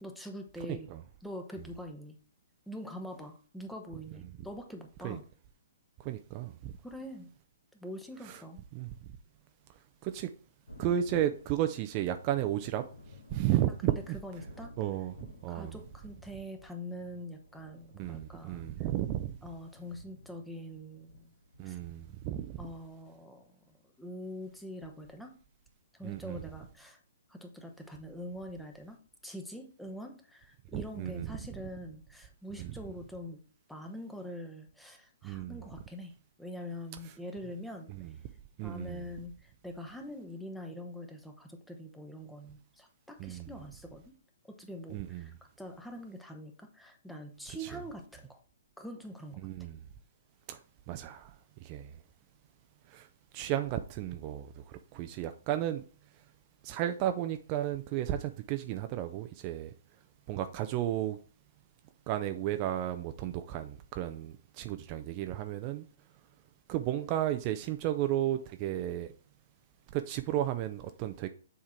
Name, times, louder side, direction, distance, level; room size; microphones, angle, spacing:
voice 1, 0.0-0.9 1.2-2.2 2.7-5.2 6.8-7.3 7.7-8.6 13.8-14.7 15.5-18.6 19.4-21.3 21.6-21.8 22.6-25.3 25.9-27.0 27.3-29.0 29.2-33.4 33.7-38.1 38.6-44.1 44.4-48.4 48.8-49.4, equal, 5° left, 1.0 m, -44 dB
voice 2, 6.0-6.7 8.3-8.4 8.7-8.9 10.0-10.3 10.8-12.8 13.3-13.9 14.8-15.1 15.4-15.7 17.9-19.4 21.6-22.6 26.0-26.4 30.7-31.3 32.6-32.7 35.2-35.6 38.0-38.1 38.6-39.0 43.2-43.5 44.9-45.3 47.6-47.7 49.4-49.8 50.5-50.6 50.9-51.3 51.6-51.9 52.9-53.1 53.3-55.8 56.6-59.7 60.3-61.2 62.1-65.9 66.7-69.1 69.9-71.3, right 12 dB, 35° right, 0.5 m, -33 dB
Thunder, 10.7-22.1 23.4-23.5 24.0-24.1, left 1 dB, 85° left, 2.2 m, -52 dB
7.1 x 3.7 x 4.4 m
hypercardioid pair, 130°, 0 cm